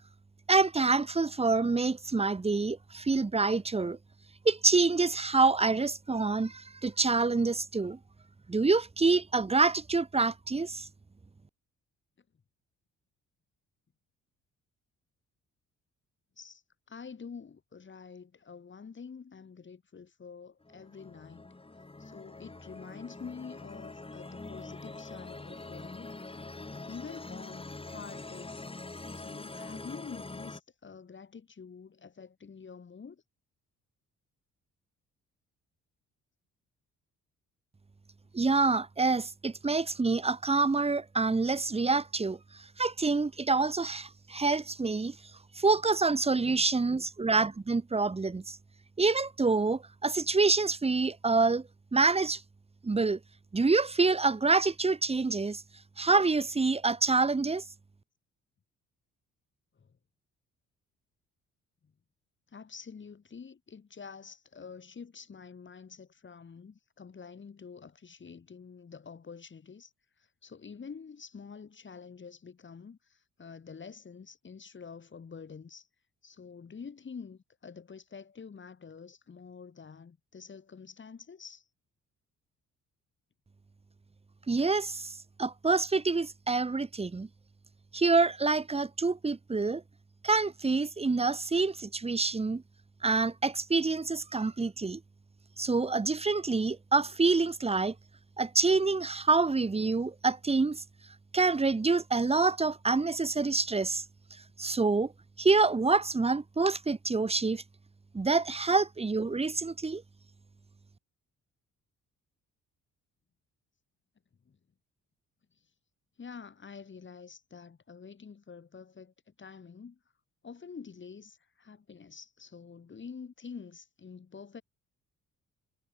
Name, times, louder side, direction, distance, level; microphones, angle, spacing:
voice 1, 0.5-4.0 4.4-8.0 8.5-10.9 38.3-42.4 42.8-45.1 45.5-48.6 49.0-51.6 51.9-52.4 52.8-53.2 53.5-55.6 56.0-57.6 84.5-87.3 87.9-89.8 90.2-92.6 93.0-95.0 95.6-97.9 98.4-100.8 101.3-104.0 104.6-105.1 105.4-107.6 108.1-110.0, right 3 dB, 20° right, 1.4 m, -27 dB
voice 2, 16.4-21.5 22.0-26.1 26.9-28.7 29.1-33.2 46.6-46.7 59.7-59.9 61.8-61.9 62.5-75.9 76.2-81.7 114.4-114.6 115.5-115.7 116.2-120.0 120.4-124.6, left 5 dB, 40° left, 6.6 m, -47 dB
sound 1, 20.6-30.6, left 2 dB, 20° left, 6.2 m, -44 dB
cardioid pair, 90°, 30 cm